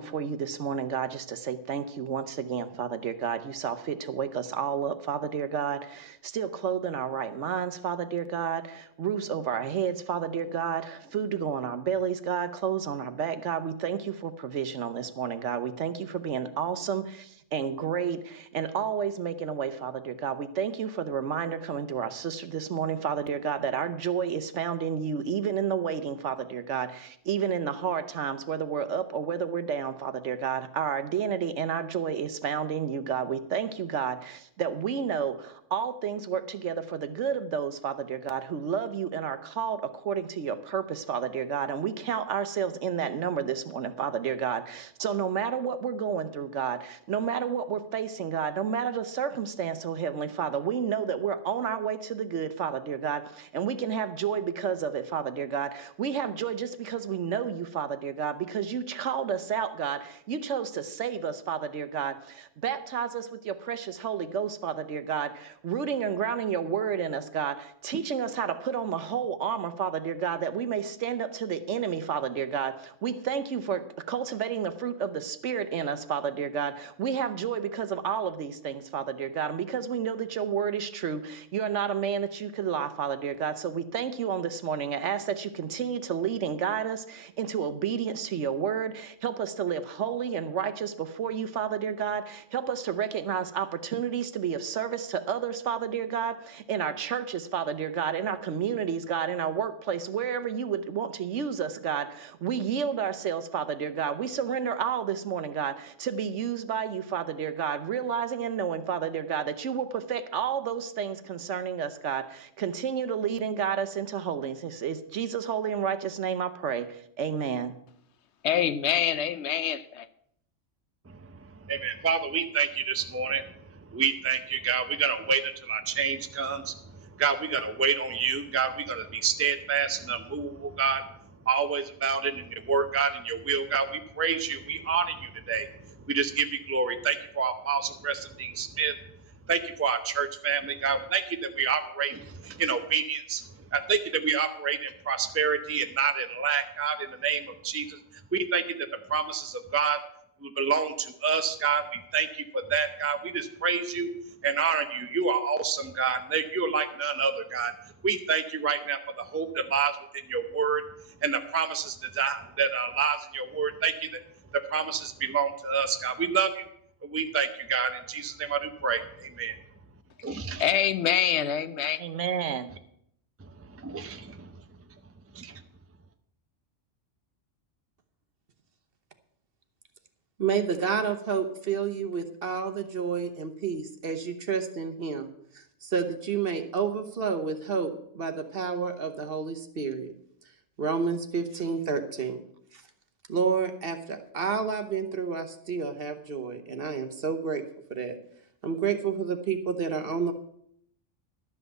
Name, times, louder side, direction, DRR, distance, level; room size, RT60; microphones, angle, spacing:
voice 1, 0.0-117.7 172.0-172.7, right 8 dB, 70° right, 10 dB, 1.1 m, -30 dB
voice 2, 118.4-119.8 170.6-172.0, left 9 dB, 70° left, 14 dB, 0.8 m, -25 dB
voice 3, 121.1-121.4 121.7-123.4 123.9-126.8 127.2-131.0 131.5-138.9 139.5-143.4 143.7-148.0 148.3-150.0 150.4-154.1 154.4-157.7 158.0-160.8 161.2-164.2 164.5-166.7 167.0-169.0 169.4-169.6 170.2-170.6 173.6-174.5 175.3-175.6, right 6 dB, 15° right, 8 dB, 0.5 m, -28 dB
voice 4, 180.4-185.3 185.5-190.1 190.8-192.4 192.7-192.8 193.3-197.6 197.9-198.2 198.6-200.3, right 6 dB, 50° right, 7 dB, 1.2 m, -30 dB
12.0 x 5.8 x 8.0 m, 0.69 s
omnidirectional pair, 1.3 m